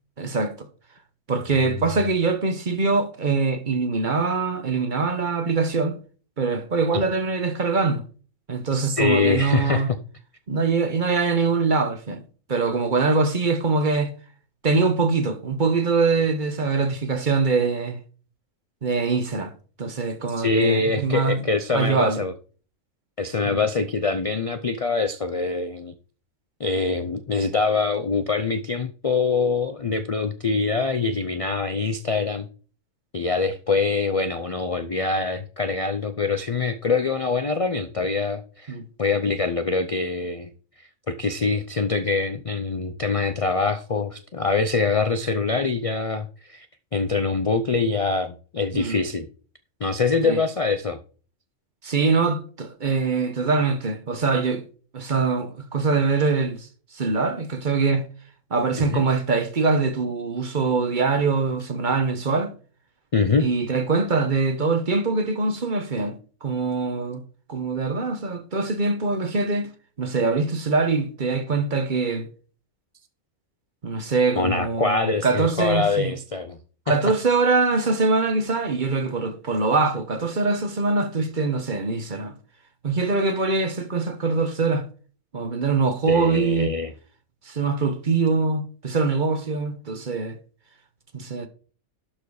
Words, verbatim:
exacto. Porque pasa que yo al principio eh, eliminaba, eliminaba la aplicación, pero después igual la terminé descargando. Entonces como que Sí. no, no llegué, y no llegué a ningún lado al final. Pero como con algo así es como que tenía un poquito, un poquito de, de esa gratificación de, de Instagram. Entonces Sí, como que es es que, es más, que eso más me pasa. llevable. Eso me pasa que también aplicaba eso de eh, necesitaba ocupar mi tiempo de productividad y eliminaba Instagram. Y ya después, bueno, uno volvía a descargarlo, pero sí me creo que es una buena herramienta. Voy a, Mm. voy a aplicarlo, creo que, porque sí, siento que en tema de trabajo, a veces agarro el celular y ya entro en un bucle y ya es Mm. difícil. No sé si te Sí. pasa eso. Sí, no, t- eh, totalmente. O sea, yo, o sea, es cosa de ver el celular, ¿cachai? Que aparecen como Ujú, estadísticas de tu uso diario, semanal, mensual, ujú. y te das cuenta de todo el tiempo que te consume al final. Como, como de verdad, o sea, todo ese tiempo, imagínate, no sé, abriste tu celular y te das cuenta que, no sé, Unas como cuatro, cinco catorce horas de sí. Instagram. catorce horas esa semana quizás, y yo creo que por, por lo bajo, catorce horas esa semana estuviste, no sé, en Instagram. Imagínate lo que podrías hacer con esas catorce horas. Como aprender un nuevo hobby, Sí. ser más productivo, empezar un negocio, entonces, no sé.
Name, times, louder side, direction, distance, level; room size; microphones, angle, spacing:
voice 1, 0.2-0.7 1.3-6.0 6.4-8.0 8.5-9.9 10.5-12.2 12.5-14.1 14.6-18.0 18.8-19.5 19.8-21.4 21.7-22.2 23.4-23.6 38.7-38.8 48.7-49.0 50.2-50.4 51.8-54.7 54.9-56.7 56.9-58.1 58.5-62.5 63.4-67.2 67.5-69.7 70.0-72.3 73.8-76.1 76.9-82.3 82.8-84.9 85.3-86.7 87.5-90.4 91.1-91.5, right 4 dB, 40° right, 1.0 m, -23 dB
voice 2, 8.7-10.0 20.4-22.3 23.2-25.9 26.6-32.5 33.1-40.5 41.1-46.7 46.9-49.3 49.8-51.0 58.8-59.1 63.1-63.5 74.3-76.6 76.9-77.0 86.1-86.9, left 4 dB, 65° left, 0.3 m, -24 dB
12.0 x 4.6 x 4.7 m
omnidirectional pair, 1.5 m